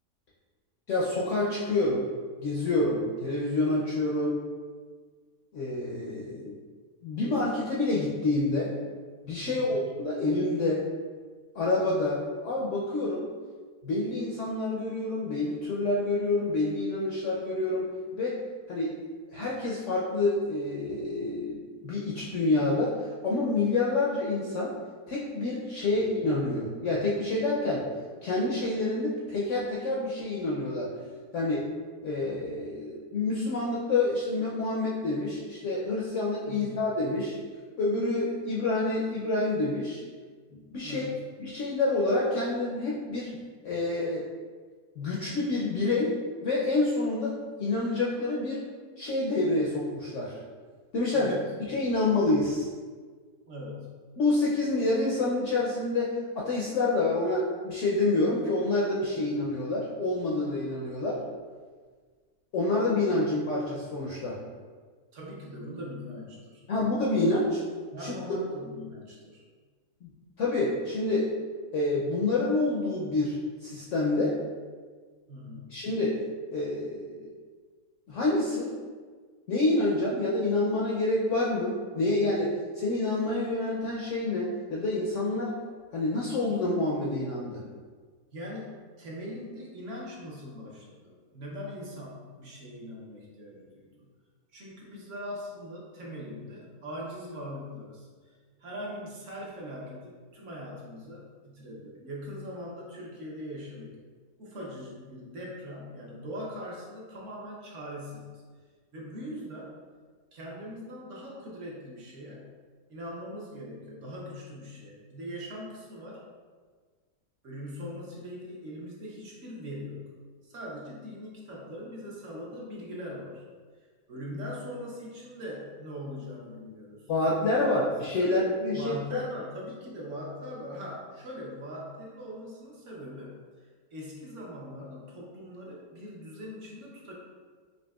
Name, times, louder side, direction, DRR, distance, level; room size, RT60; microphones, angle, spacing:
voice 1, 0.9-2.1 2.4-4.4 5.5-6.6 7.0-8.7 9.2-10.9 11.5-13.3 13.8-17.9 18.1-18.4 18.7-18.9 19.3-24.7 25.1-27.8 28.2-30.9 31.3-31.7 32.0-37.4 37.8-40.0 40.5-41.1 41.4-43.3 43.6-44.3 45.0-46.2 46.4-48.6 49.0-50.4 50.9-51.3 51.7-52.7 54.2-61.2 62.5-64.4 66.7-67.6 68.0-68.1 70.0-70.1 70.4-71.3 71.7-74.4 75.7-76.2 76.5-77.3 78.1-78.7 79.5-85.6 85.9-87.6 127.1-129.0, left 2 dB, 70° left, -4 dB, 0.7 m, -28 dB
voice 2, 9.4-9.9 25.9-26.0 36.5-36.8 40.8-41.2 51.1-51.5 53.5-53.9 65.1-66.6 67.9-69.4 75.3-75.8 88.3-94.1 94.5-104.0 104.4-108.4 108.9-109.7 110.3-112.5 112.9-116.2 117.4-120.1 120.4-123.4 124.1-127.1 127.6-127.8 128.2-137.1, equal, 60° right, -4 dB, 0.9 m, -41 dB
5.4 x 2.7 x 2.3 m, 1.5 s
omnidirectional pair, 1.8 m